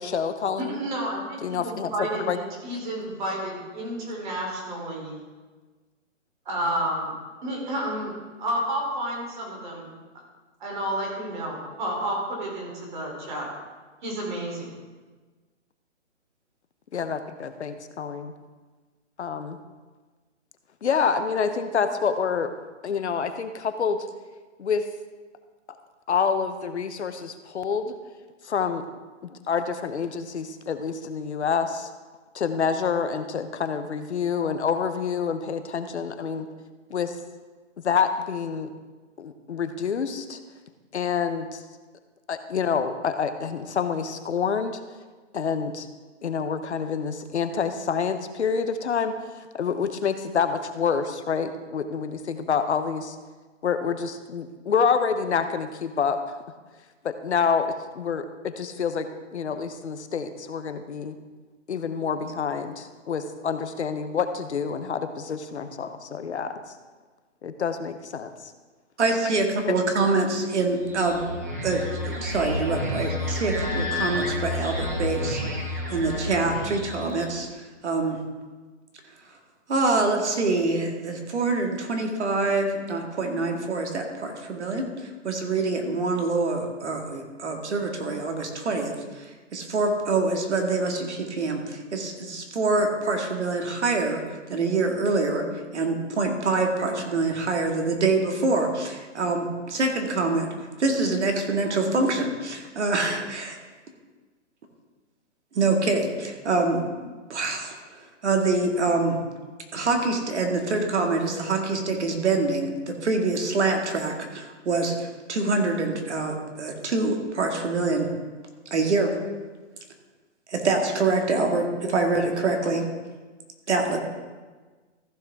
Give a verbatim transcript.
show, Colleen? No, Do you know if he's you have something invited, right? he's invited internationally. Um, um, I'll, I'll find some of them and I'll let you know. I'll, I'll put it into the chat. He's amazing. Yeah, that'd be good. Thanks, Colleen. Um, yeah, I mean, I think that's what we're, you know, I think coupled with all of the resources pulled from our different agencies, at least in the U S, to measure and to kind of review and overview and pay attention. I mean, with that being reduced and, uh, you know, I, I, in some ways scorned, and, you know, we're kind of in this anti-science period of time, which makes it that much worse, right? When, when you think about all these, we're, we're just, we're already not going to keep up, but now we're, it just feels like, you know, at least in the States, we're going to be even more behind with understanding what to do and how to position ourselves. So yeah, it's, it does make sense. I see a couple of comments in, um, uh, sorry to interrupt, I see a couple of comments by Albert Bates in the chat, three comments. Um, ah, let's see, the four hundred twenty-five point nine four, is that parts per million? Was the reading at Mauna Loa uh, Observatory, August twentieth. It's four, oh, it's, but they must be P P M. It's, it's four parts per million higher than a year earlier and zero point five parts per million higher than the day before. Um, second comment, this is an exponential function. Uh, no kidding. Um, wow. Uh, the um, hockey, st and the third comment is the hockey stick is bending. The previous slant track was two hundred two parts per million a year. If that's correct, Albert, if I read it correctly, that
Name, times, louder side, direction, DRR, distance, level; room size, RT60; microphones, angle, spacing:
voice 1, 0.0-0.8 1.4-2.4 16.9-18.3 19.2-19.6 20.8-22.5 22.8-24.1 24.6-24.8 26.1-27.9 28.4-28.8 29.2-31.9 32.3-36.5 36.9-37.1 37.8-38.7 39.2-40.4 40.9-41.6 42.3-44.8 45.3-45.9 46.2-53.2 53.6-56.4 57.0-57.7 57.9-61.2 61.7-66.6 67.4-68.5 69.7-69.8, left 6 dB, 60° left, 9 dB, 1.0 m, -27 dB
voice 2, 0.7-5.2 6.5-7.1 7.4-8.1 8.4-9.9 10.6-13.5 14.0-14.7, right 1 dB, 40° right, -2 dB, 3.5 m, -30 dB
voice 3, 69.0-71.2 71.6-78.2 79.7-95.4 95.7-100.5 100.8-103.6 105.5-106.8 107.3-109.2 109.7-118.1 118.7-119.2 120.5-122.9 123.7-124.0, right 3 dB, 65° right, 3 dB, 2.1 m, -25 dB
sound 1, 70.8-77.4, left 1 dB, 15° right, 0.6 m, -30 dB
14.5 x 6.6 x 3.6 m, 1.3 s
hypercardioid pair, 165°, 37 cm